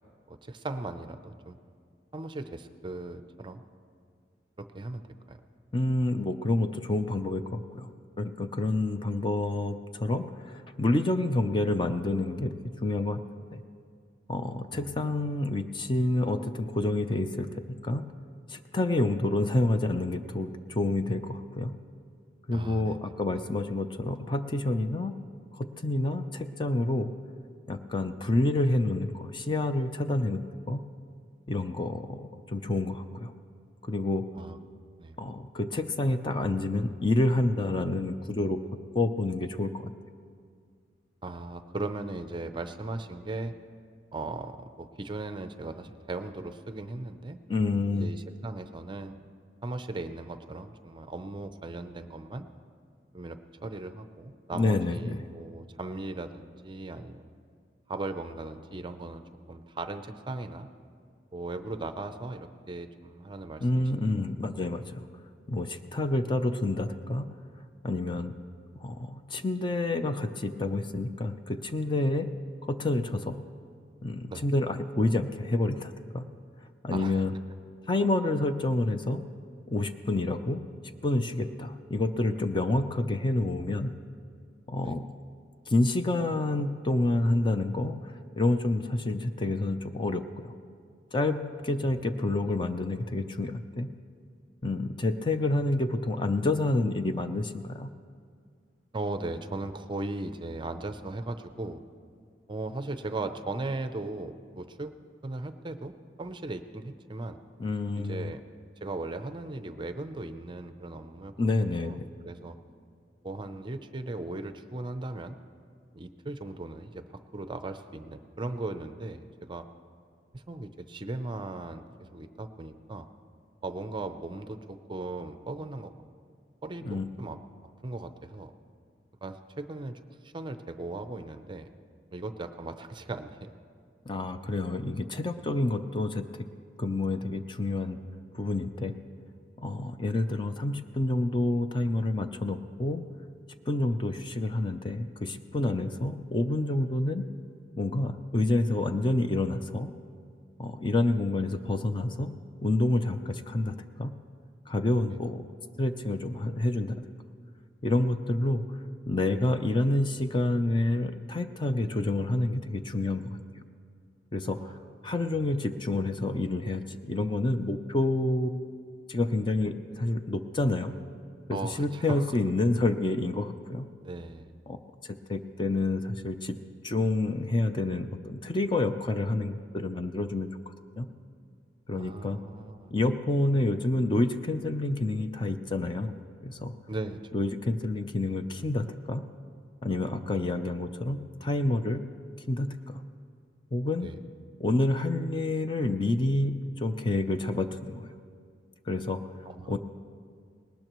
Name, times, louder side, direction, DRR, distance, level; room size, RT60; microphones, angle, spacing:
voice 1, 0.3-1.6 2.1-3.6 4.6-5.0 5.3-5.4 14.7-15.2 22.5-23.0 31.8-32.0 34.4-34.6 35.0-35.2 41.2-43.5 44.1-47.4 47.9-49.2 49.6-52.5 53.1-57.3 57.9-59.2 59.5-60.7 61.3-64.1 66.3-66.5 74.3-74.4 76.9-77.2 82.8-83.2 84.7-84.9 98.9-101.8 102.5-104.9 105.2-107.4 108.0-108.4 108.8-111.3 111.8-112.0 112.2-112.6 113.2-115.4 115.9-117.0 117.3-119.7 120.3-123.1 123.6-125.9 126.6-127.4 127.8-128.5 129.2-131.7 132.1-133.5 164.6-164.7 165.0-165.4 171.5-172.2 174.0-174.6 181.9-183.0 186.9-187.2 194.0-194.2 199.4-199.8, right 2 dB, 25° right, 9 dB, 0.5 m, -38 dB
voice 2, 5.7-7.9 8.2-12.5 12.8-13.2 13.5-13.6 14.3-18.1 18.5-21.8 22.5-25.1 25.6-27.1 27.7-30.8 31.5-33.3 33.8-34.3 35.2-38.6 38.9-39.9 47.5-48.1 54.5-55.0 63.6-65.1 65.5-67.4 67.8-68.3 68.8-72.3 72.6-73.4 74.0-76.3 76.8-77.3 77.9-79.2 79.7-80.6 81.0-83.9 84.7-85.1 85.7-90.5 91.1-93.9 94.6-97.9 107.6-108.3 111.4-112.1 126.8-127.1 134.1-136.5 136.8-138.0 138.3-139.0 139.6-143.0 143.7-147.2 147.8-149.9 150.6-152.4 152.6-154.1 154.7-155.4 155.8-157.0 157.8-158.6 159.1-163.4 164.3-164.7 165.0-168.7 169.1-171.0 171.5-173.9 174.7-174.8 175.3-176.6 176.8-180.5 181.0-181.1 181.9-182.4 182.9-186.1 186.4-186.7 187.3-189.2 189.8-192.0 192.5-193.0 193.7-194.1 194.6-198.1 198.9-199.2 199.7-199.8, left 2 dB, 25° left, 8 dB, 0.5 m, -28 dB
19.5 x 19.0 x 3.1 m, 2.1 s
head